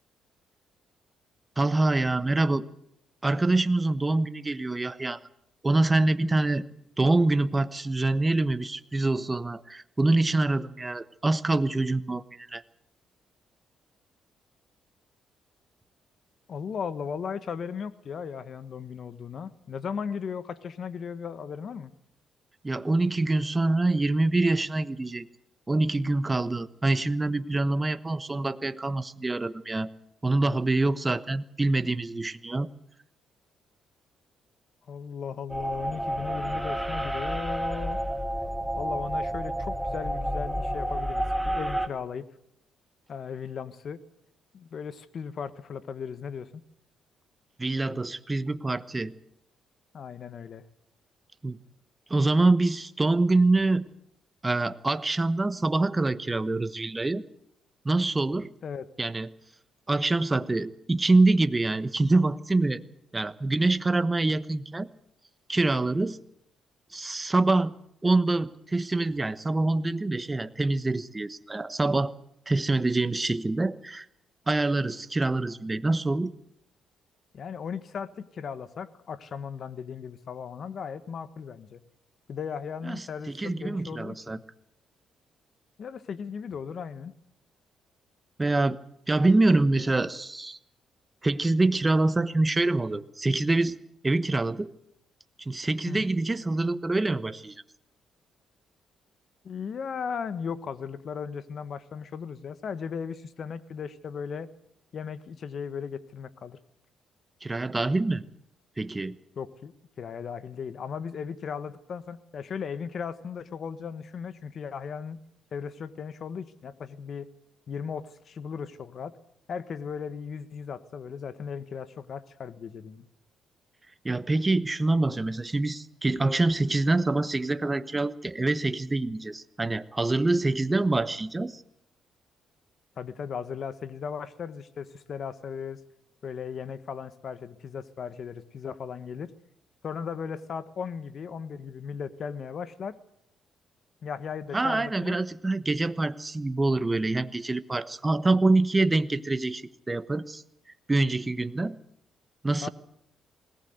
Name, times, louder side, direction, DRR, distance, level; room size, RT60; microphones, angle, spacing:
voice 1, 1.6-2.7 3.2-5.2 5.6-6.6 7.0-12.6 22.6-25.3 25.7-29.9 30.2-32.7 47.6-49.1 51.4-51.6 52.1-53.9 54.4-57.2 57.8-58.5 59.0-59.3 59.9-62.8 63.1-64.9 65.5-66.2 66.9-67.7 68.0-72.1 72.5-74.1 74.5-76.3 82.8-84.4 88.4-88.8 89.1-90.6 91.2-93.8 94.0-94.7 95.4-97.6 107.4-108.2 108.8-109.2 124.0-131.6 144.5-150.4 150.9-151.8 152.4-152.7, right 2 dB, 20° right, 13 dB, 1.1 m, -25 dB
voice 2, 16.5-21.9 34.9-38.0 38.8-42.3 43.1-44.0 44.5-46.6 49.9-50.6 58.6-58.9 77.3-81.8 82.3-84.4 85.8-87.1 95.9-96.1 99.4-104.5 104.9-106.6 109.4-109.7 110.0-115.2 115.5-117.3 117.7-119.2 119.5-123.1 133.0-135.8 136.2-139.3 139.8-143.0 144.0-145.2 152.6-152.7, left 6 dB, 55° left, 14 dB, 1.5 m, -37 dB
sound 1, 35.5-41.9, right 1 dB, 5° right, 1.6 m, -30 dB
21.0 x 18.5 x 8.0 m, 0.73 s
cardioid pair, 90°, 0 cm